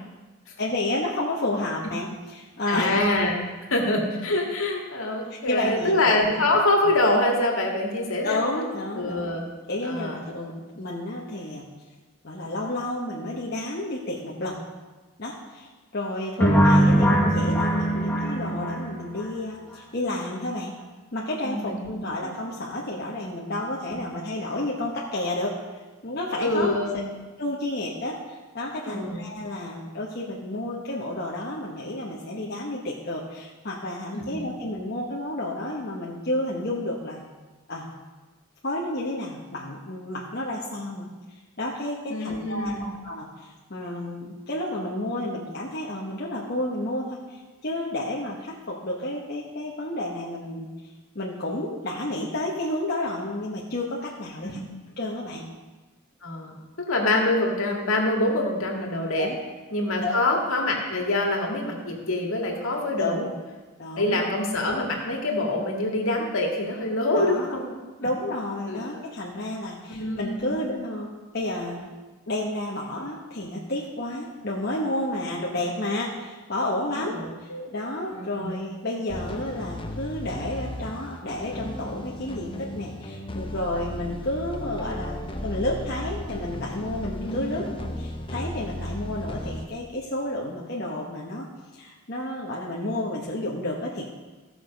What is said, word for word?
tại vì nó không có phù hợp nè. À. À. Okay. Như vậy tức là khó khó với đồ hay sao bạn bạn chia sẻ đó? Đúng, đúng. Ừ. Kiểu giống như là thường mình á thì, gọi là, lâu lâu mình mới đi đám, đi tiệc một lần. Đó, rồi thường ngày thì cũng chỉ là mình những cái đồ đó mà mình đi, đi làm thôi bạn. Mà cái trang phục, gọi là, công sở thì rõ ràng mình đâu có thể nào mà thay đổi như con tắc kè được, nó phải có một sự Ừ. chu chuyên nghiệp đó. Đó, cái thành Ừm. ra là đôi khi mình mua cái bộ đồ đó mình nghĩ là mình sẽ đi đám, đi tiệc được, hoặc là thậm chí đôi Ừm. khi mình mua cái món đồ đó nhưng mà mình chưa hình dung được là, ờ, phối nó như thế nào, bận mặc nó ra sao mà. Đó, cái cái thành ra là, Ừm. ờ, ờm, cái lúc mà mình mua thì mình cảm thấy, ờ, mình rất là vui mình mua thôi, chứ để mà khắc phục được cái cái cái vấn đề này mình mình cũng đã nghĩ tới cái hướng đó rồi nhưng mà chưa có cách nào để khắc phục hết trơn á bạn. Ờ, tức là ba mươi phần trăm, ba mươi bốn mươi phần trăm là đồ đẹp, nhưng mà Đúng. khó khó mặc là do là hổng biết mặc dịp gì với lại khó phối Đúng, đồ. Đi đúng. làm công sở mà mặc mấy cái bộ mà như đi đám tiệc thì nó hơi lố, đúng Đó, hông? đúng rồi, Ừm. đó, cái thành ra là mình Ừm. cứ, ơ, bây giờ đem ra bỏ á thì nó tiếc quá, đồ mới mua mà, đồ đẹp mà, bỏ uổng lắm. Ừm. Đó, Ừm. rồi bây giờ á là cứ để ở đó, để ở trong tủ cái chiếm diện tích nè, rồi mình cứ, gọi là, mình lướt thấy thì mình lại mua, mình cứ lướt thấy thì mình lại mua nữa thì cái cái số lượng mà cái đồ mà nó nó, gọi là, mình mua mình sử dụng được á thì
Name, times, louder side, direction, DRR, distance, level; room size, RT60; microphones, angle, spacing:
voice 1, 0.6-2.9 5.3-6.0 8.2-9.3 9.7-11.7 12.2-14.6 15.2-20.7 21.1-26.8 27.4-37.2 37.7-37.9 38.6-41.1 41.6-50.7 51.1-54.6 55.0-55.4 59.2-59.4 60.0-60.2 63.0-63.3 63.8-64.2 67.1-67.7 68.0-71.1 71.3-71.9 72.3-94.1, left 1 dB, 45° left, -3 dB, 1.1 m, -31 dB
voice 2, 2.7-3.4 3.7-8.7 9.0-9.4 9.8-10.2 21.4-22.3 23.9-24.0 26.4-27.0 28.9-29.2 34.1-34.4 42.1-42.9 54.4-54.6 56.2-56.6 56.9-59.3 59.7-63.3 63.9-67.6 68.7-69.0 69.9-70.6 76.9-77.7 78.1-78.5 87.2-87.4, left 1 dB, 70° left, 0 dB, 2.0 m, -25 dB
sound 1, 16.4-19.3, right 1 dB, 5° left, 1.2 m, -21 dB
sound 2, 79.1-89.7, left 1 dB, 25° left, 0.7 m, -35 dB
15.5 x 6.3 x 5.2 m, 1.3 s
head